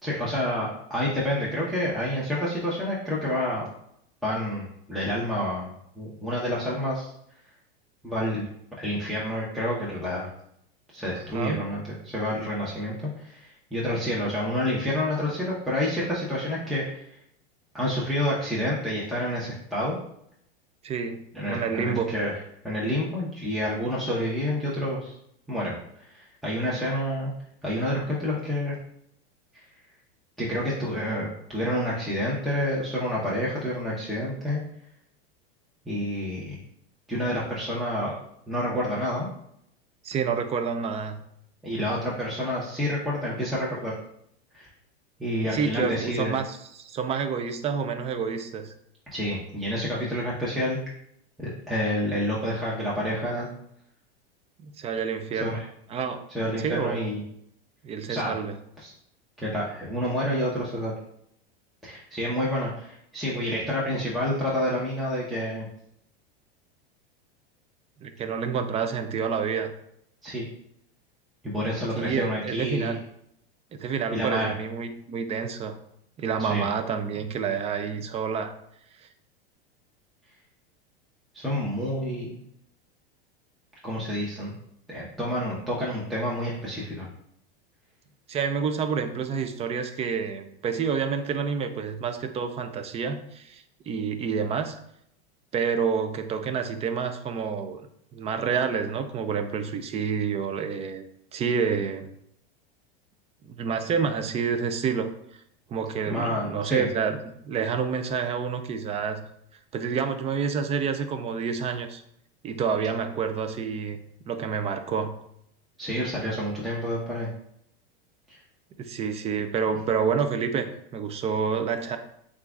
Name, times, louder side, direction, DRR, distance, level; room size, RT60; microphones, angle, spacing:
voice 1, 0.0-3.7 4.2-7.1 8.0-8.4 8.8-10.3 10.9-17.2 17.7-20.0 21.3-22.3 22.6-25.1 25.5-27.3 27.6-28.8 30.4-34.6 35.9-36.6 37.1-38.2 38.5-39.3 41.6-43.9 44.5-44.7 45.2-46.3 49.1-50.8 51.4-53.5 55.4-55.6 56.3-57.2 58.1-58.4 58.8-58.9 59.4-60.9 61.8-65.7 70.2-70.4 71.4-73.0 74.1-74.5 76.4-76.7 81.3-82.4 83.8-84.5 84.9-87.1 106.1-106.9 115.8-117.3 118.3-118.4, equal, ahead, -7 dB, 0.9 m, -29 dB
voice 2, 11.3-11.7 20.8-22.1 40.0-41.2 45.4-48.7 54.6-55.6 55.9-56.2 56.6-57.0 57.8-58.5 68.0-69.7 72.0-73.0 73.7-75.8 76.2-78.6 88.3-94.8 95.5-97.8 98.1-101.0 101.3-102.1 103.4-105.1 105.7-109.3 109.7-112.0 112.4-114.0 114.3-115.2 118.8-122.0, right 6 dB, 20° right, 9 dB, 0.4 m, -28 dB
7.5 x 2.5 x 2.4 m, 0.73 s
hypercardioid pair, 115°, 30 cm